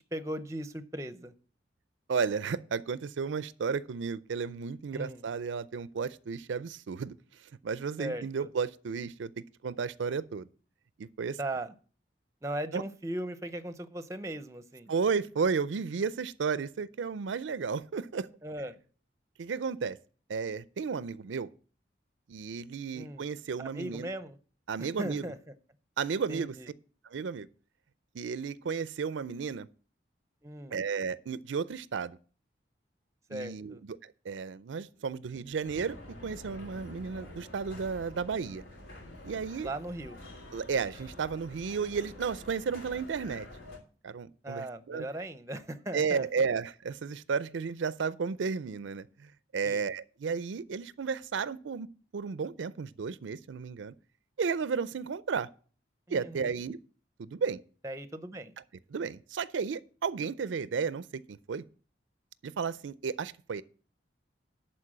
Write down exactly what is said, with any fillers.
te pegou de surpresa? Olha, aconteceu uma história comigo que ela é muito Hum, engraçada e ela tem um plot twist absurdo. Mas pra você entender o certo. plot twist, eu tenho que te contar a história toda. E foi assim, Tá. Não é de um filme, foi que aconteceu com você mesmo, assim. foi, foi, eu vivi essa história, isso é que é o mais legal. Hã. O que que acontece? Eh, tem um amigo meu e ele Hum. conheceu uma Amigo menina, mesmo? amigo, amigo, amigo, amigo, sim, Entendi. amigo, amigo, que ele conheceu uma menina, Hum. eh, em de outro estado. E Certo. do eh, nós somos do Rio de Janeiro e conhecemos uma menina do estado da da Bahia. E aí Lá no Rio. é, a gente estava no Rio e eles não, se conheceram pela internet. Ficaram Ah, conversando. melhor ainda. É, é, essas histórias que a gente já sabe como termina, né. Sim. Eh, e aí eles conversaram por por um bom tempo, uns dois meses, se eu não me engano, e resolveram se encontrar. E até Uhum. aí, tudo bem, Até aí tudo bem. até aí tudo bem. Só que aí alguém teve a ideia, não sei quem foi, de falar assim, e acho que foi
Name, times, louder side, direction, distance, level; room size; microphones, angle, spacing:
voice 1, 0.1-1.3 4.9-5.2 8.0-8.3 11.4-11.7 12.4-14.9 18.4-18.8 22.9-23.3 23.6-24.4 24.8-25.5 26.3-26.7 30.4-30.8 33.3-33.8 39.6-40.2 44.4-46.5 49.6-49.8 56.1-56.5 57.8-58.5, right 1 dB, 15° right, 0.6 m, -38 dB
voice 2, 2.1-7.2 7.6-9.3 9.6-10.5 11.0-11.4 12.7-12.8 14.9-18.3 19.4-20.0 20.3-21.5 22.3-24.1 24.7-25.2 26.0-26.5 27.1-27.5 28.1-29.7 30.7-32.2 33.3-33.8 34.0-36.0 36.2-38.6 39.2-39.7 40.5-43.5 44.0-45.0 45.9-51.9 52.1-53.9 54.4-55.5 56.1-56.8 57.2-57.6 58.9-61.6 62.4-63.6, right 5 dB, 85° right, 0.4 m, -33 dB
sound 1, 35.6-43.8, left 1 dB, 85° left, 3.0 m, -48 dB
11.5 x 4.4 x 7.4 m
head